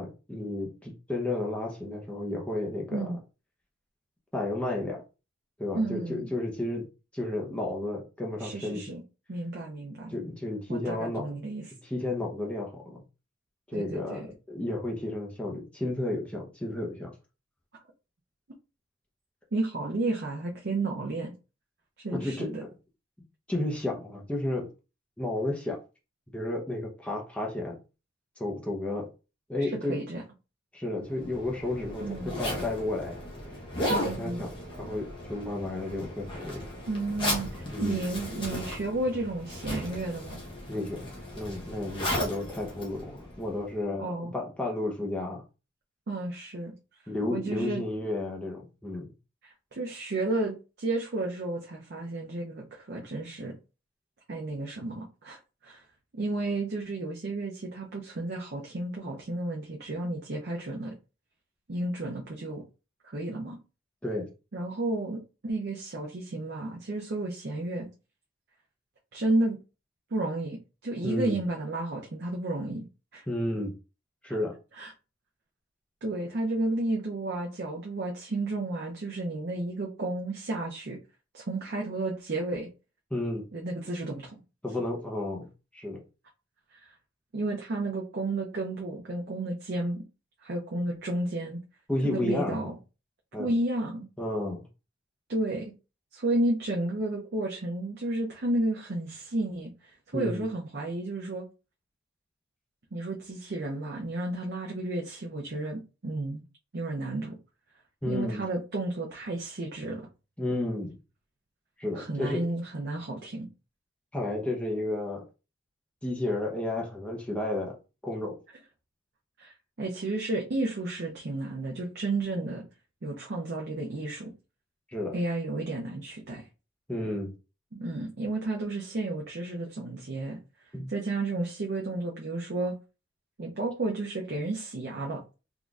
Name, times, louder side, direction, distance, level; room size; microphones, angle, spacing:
voice 1, 0.0-3.1 4.3-5.0 5.6-6.9 7.1-8.8 10.1-11.3 11.8-13.0 13.7-17.1 22.1-22.5 23.5-24.7 25.2-25.8 26.3-27.8 28.4-29.1 29.5-30.0 30.7-33.2 33.8-34.5 34.8-36.6 37.7-38.0 40.7-45.4 47.1-49.1 64.0-64.3 71.0-71.4 73.3-73.7 74.2-74.5 83.1-83.5 84.6-85.5 85.7-86.0 91.9-92.7 93.3-93.5 94.2-94.6 100.1-100.4 108.0-108.4 110.4-110.9 111.8-112.5 114.1-115.2 116.0-117.7 118.0-118.4 124.9-125.2 126.9-127.3 130.7-130.9, left 2 dB, 5° left, 0.7 m, -32 dB
voice 2, 5.7-6.3 8.4-9.0 9.3-10.1 10.7-11.6 13.7-14.3 19.5-21.3 22.0-22.6 29.6-30.2 32.0-32.4 33.9-34.5 36.9-40.4 44.0-44.3 46.1-46.7 47.3-47.8 49.4-53.6 54.3-55.8 56.1-60.9 61.7-62.6 63.1-63.6 64.5-67.9 69.1-69.6 70.1-72.9 73.1-73.2 74.7-74.9 76.0-81.0 81.3-82.7 83.5-84.3 86.7-86.9 87.3-90.0 90.4-91.6 92.0-92.8 93.4-94.1 95.3-95.7 96.1-101.4 102.9-106.4 106.7-107.4 108.1-110.0 111.9-113.5 119.4-122.6 123.0-124.3 125.1-126.5 127.7-130.4 130.9-132.7 133.4-135.2, right 2 dB, 55° right, 0.6 m, -32 dB
Zipper (clothing), 31.1-43.7, left 1 dB, 25° left, 1.1 m, -36 dB
3.8 x 3.0 x 2.4 m
head